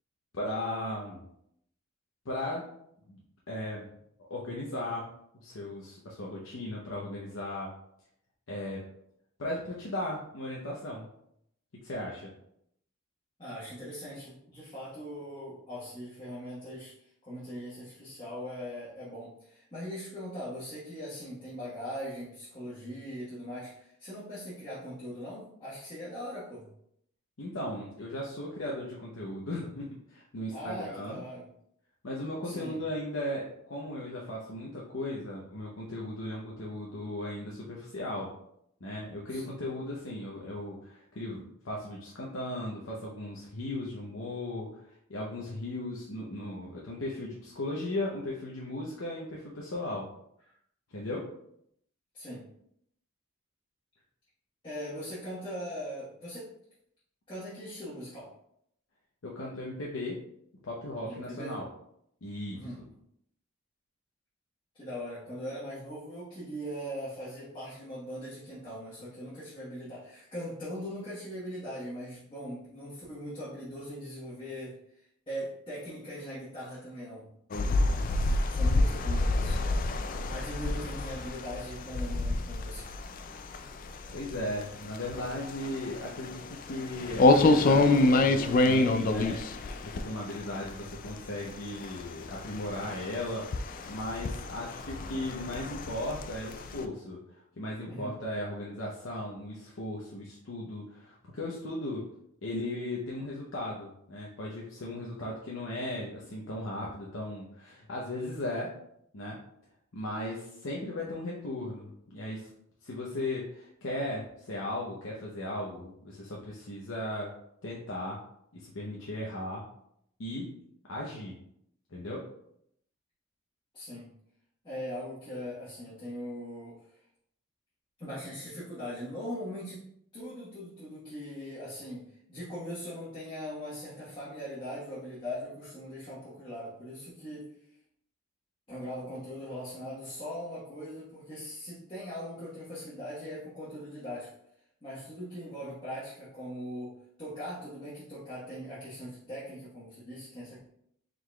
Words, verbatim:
para para organizar os seus, a sua rotina, para organizar, é, para te dar uma orientação. O que que você acha? Ah, acho interessante. De fato, o auxílio de ferramentas como inteligência artificial é, é bom. Mas deixa eu te perguntar, você que assim tem bagagem, psicologia e tudo mais, você não pensa em criar conteúdo, não? Acho que seria da hora, pô. Então, eu já sou criador de conteúdo no Ah, que da Instagram, hora. mas o meu conteúdo Sim. ainda é, como eu ainda faço muita coisa, o meu conteúdo é um conteúdo ainda superficial, né? Eu crio conteúdo assim, eu, eu crio, faço vídeos cantando, faço alguns reels de humor e alguns reels no, no- eu tenho um perfil de psicologia, um perfil de música e um perfil pessoal, entendeu? Sim. É, você canta. Você canta que estilo musical? Eu canto M P B, pop rock M P B? nacional. Isso. Hum, que da hora. Quando eu era mais novo, eu queria fazer parte de uma banda de quintal, mas só que eu nunca tive habilidade. Cantando, eu nunca tive habilidade, mas, bom, não fui muito habilidoso em desenvolver é, técnicas na guitarra também, não. Sou muito ruim nisso. Admiro quem tem habilidade com, com música. Pois é, na verdade, acredito que é Also some questão nice rain on the de, né, leaves. você tem uma habilidade, você consegue aprimorar ela, mas acho que o que mais importa é o esforço. O que mais Uhum. importa é a organização, o esforço, o estudo, porque o estudo, ele tem um resultado, né? Pode ser um resultado que não é assim tão rápido, tão, às vezes é, né? Mas sempre vai ter um retorno. E aí, se você quer ser algo, quer fazer algo, você só precisa tentar e se permitir errar e agir, entendeu? Sim. É algo que, é, assim, eu tenho bastante dificuldade. Normalmente, tudo, tudo, tudo que, assim, de começo eu não tenha uma certa familiaridade ou habilidade, eu costumo deixar um pouco de lado. Por isso que eu gravo conteúdo relacionado só a uma coisa, porque se tem algo que eu tenho facilidade é com conteúdo didático. Mas tudo que envolve prática, como tocar, tudo bem que tocar tem a questão de técnica, como você disse, tem essa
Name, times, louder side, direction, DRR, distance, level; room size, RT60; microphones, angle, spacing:
voice 1, 0.3-1.3 2.2-2.7 3.1-3.9 4.3-5.1 5.4-7.7 8.5-8.9 9.4-11.1 11.7-12.3 27.4-31.2 32.0-38.3 38.8-50.1 50.9-51.3 59.2-60.2 60.6-61.7 62.2-62.7 83.9-89.4 89.8-102.1 102.4-108.7 109.1-109.4 109.9-112.5 112.8-117.3 117.6-118.2 118.5-119.6 120.2-120.5 120.9-121.3 121.9-122.3, left 1 dB, 85° left, -4 dB, 0.7 m, -37 dB
voice 2, 13.4-26.7 30.5-31.4 32.4-32.8 39.3-39.5 52.1-52.4 54.6-56.5 57.3-58.3 61.0-61.6 62.5-62.8 64.7-77.3 78.2-79.6 80.3-83.0 97.9-98.1 123.7-124.1 124.6-126.8 128.0-129.8 130.1-137.5 138.7-144.4 144.8-150.6, equal, 25° left, -10 dB, 1.2 m, -40 dB
sound 1, 77.5-91.1 91.5-96.8, left 2 dB, 45° left, 0.3 m, -27 dB
4.8 x 3.8 x 2.3 m, 0.73 s
head